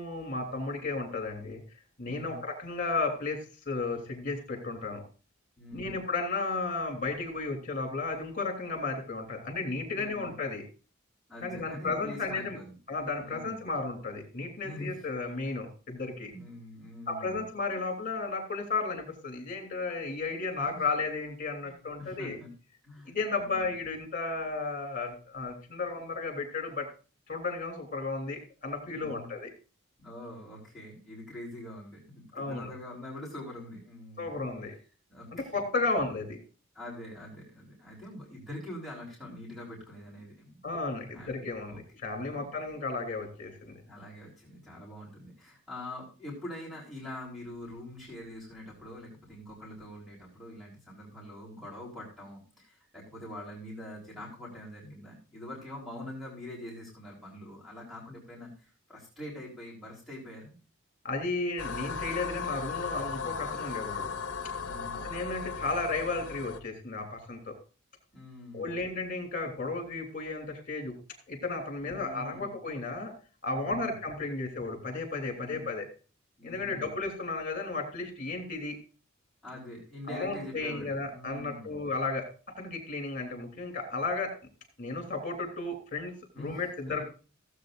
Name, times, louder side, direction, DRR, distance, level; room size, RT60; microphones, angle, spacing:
voice 1, 0.0-1.6 2.0-5.0 5.7-10.6 11.4-12.6 12.9-16.3 17.1-22.4 23.0-26.9 27.3-29.5 32.3-32.7 34.2-34.7 35.3-36.4 40.6-43.8 61.0-64.1 65.0-67.6 68.5-70.9 71.3-73.1 73.4-75.9 76.4-78.8 80.1-82.3 82.6-84.3 84.8-87.0, left 3 dB, 40° left, 3 dB, 3.3 m, -34 dB
voice 2, 2.0-2.4 5.6-6.0 9.9-10.4 11.3-13.6 14.6-15.0 16.3-17.4 20.5-20.8 21.6-22.5 22.8-23.7 28.9-29.3 30.0-34.3 35.1-35.6 36.7-40.8 41.1-42.0 42.3-42.5 43.8-60.5 64.6-65.1 68.1-68.7 71.8-72.5 73.5-74.0 75.3-75.8 76.4-76.9 79.4-81.8 86.3-86.6 86.9-87.0, left 1 dB, ahead, -7 dB, 4.0 m, -45 dB
sound 1, 61.6-66.6, left 5 dB, 55° left, 0.9 m, -36 dB
16.5 x 8.1 x 2.6 m, 0.36 s
head